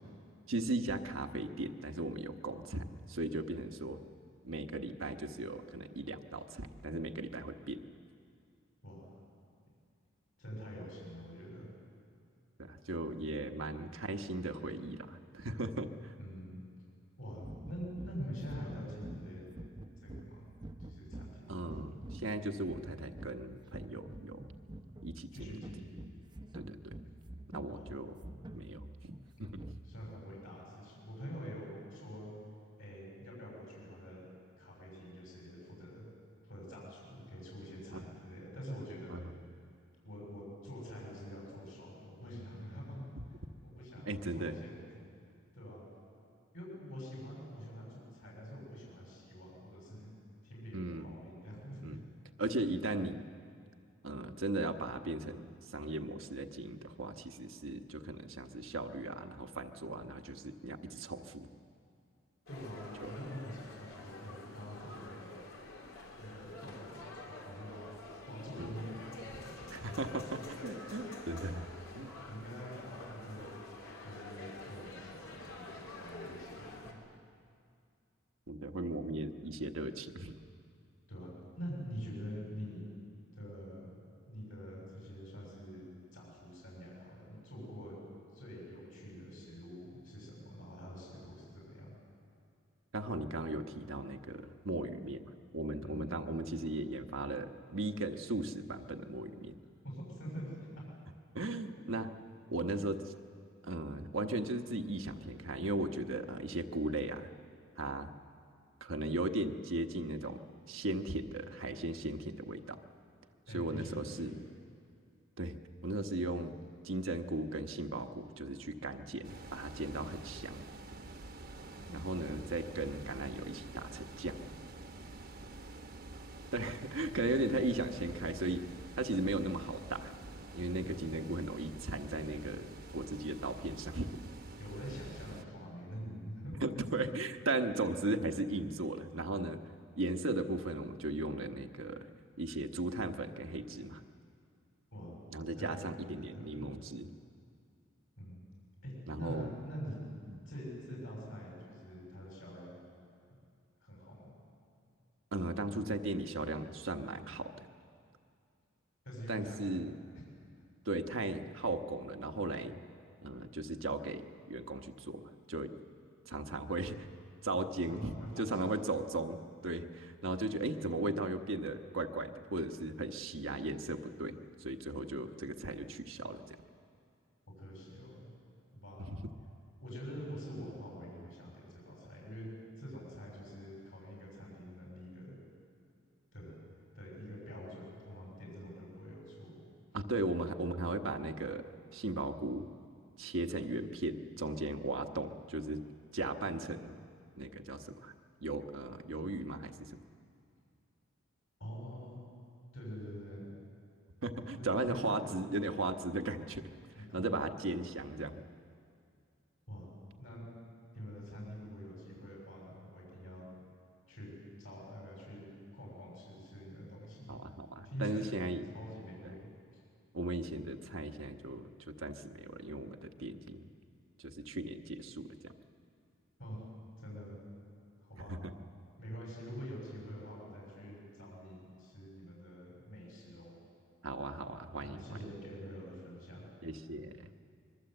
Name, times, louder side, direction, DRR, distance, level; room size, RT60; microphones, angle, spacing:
voice 1, 0.5-4.0 4.4-7.8 12.6-16.1 21.5-24.5 25.0-25.6 26.5-26.9 27.5-28.2 28.5-29.1 29.4-29.5 37.9-38.0 39.1-39.3 43.2-43.3 44.1-44.6 50.7-51.1 51.8-52.0 52.4-53.2 54.0-61.5 63.0-63.1 68.6-68.7 69.7-71.6 71.9-72.1 78.5-80.4 92.9-95.2 95.5-99.5 101.3-102.1 102.5-103.1 103.6-107.3 107.8-108.1 108.8-110.4 110.7-112.8 113.5-114.4 115.4-115.5 115.8-116.5 116.8-120.7 121.9-124.4 126.5-128.6 129.0-130.1 130.5-134.2 136.6-139.6 140.0-142.1 142.4-144.0 145.3-147.1 149.1-149.5 150.3-150.4 155.3-157.7 159.3-159.9 160.8-162.8 163.2-165.7 166.2-167.1 167.4-176.6 179.1-179.2 189.9-191.7 191.9-192.7 193.2-195.8 196.1-197.0 197.4-198.1 198.4-199.9 204.2-206.6 207.1-208.4 217.3-218.7 220.1-223.7 224.2-225.5 228.3-228.5 234.0-235.2 236.6-237.3, right 2 dB, 75° right, 6 dB, 1.2 m, -37 dB
voice 2, 8.8-9.1 10.4-11.7 16.2-16.6 17.2-19.5 20.0-20.5 20.8-21.9 25.3-25.9 27.7-27.9 29.8-32.4 32.8-34.3 34.6-36.1 36.4-39.1 40.0-43.0 43.3-43.4 43.6-44.9 45.5-45.8 46.5-50.1 50.4-52.0 62.5-65.4 66.2-67.9 68.3-69.4 70.6-70.7 72.3-73.7 74.0-77.0 81.1-82.9 83.3-83.9 84.3-85.8 86.1-88.0 88.3-92.0 95.8-96.1 99.8-100.8 113.5-114.4 121.8-122.1 130.8-131.1 134.6-136.6 144.9-145.2 145.6-146.7 148.2-148.4 148.8-150.0 150.5-152.8 153.3-153.4 153.8-154.3 159.0-159.7 167.5-168.8 170.8-170.9 177.6-178.3 178.7-179.2 179.8-182.5 182.8-185.4 186.3-186.6 186.9-189.6 201.6-202.2 202.7-203.5 204.3-205.4 207.0-207.3 209.7-209.9 210.2-210.5 210.9-213.5 214.1-217.4 217.8-218.4 218.6-219.4 219.7-219.8 226.4-226.6 227.0-227.4 228.0-228.5 229.0-233.5 234.8-236.5, equal, 70° left, -3 dB, 7.0 m, -46 dB
sound 1, 17.4-30.1, right 1 dB, 20° right, 0.7 m, -48 dB
sound 2, 62.5-76.9, left 2 dB, 90° left, 3.5 m, -48 dB
sound 3, 119.2-135.4, right 2 dB, 50° right, 1.1 m, -48 dB
25.0 x 22.0 x 7.9 m, 2.2 s
head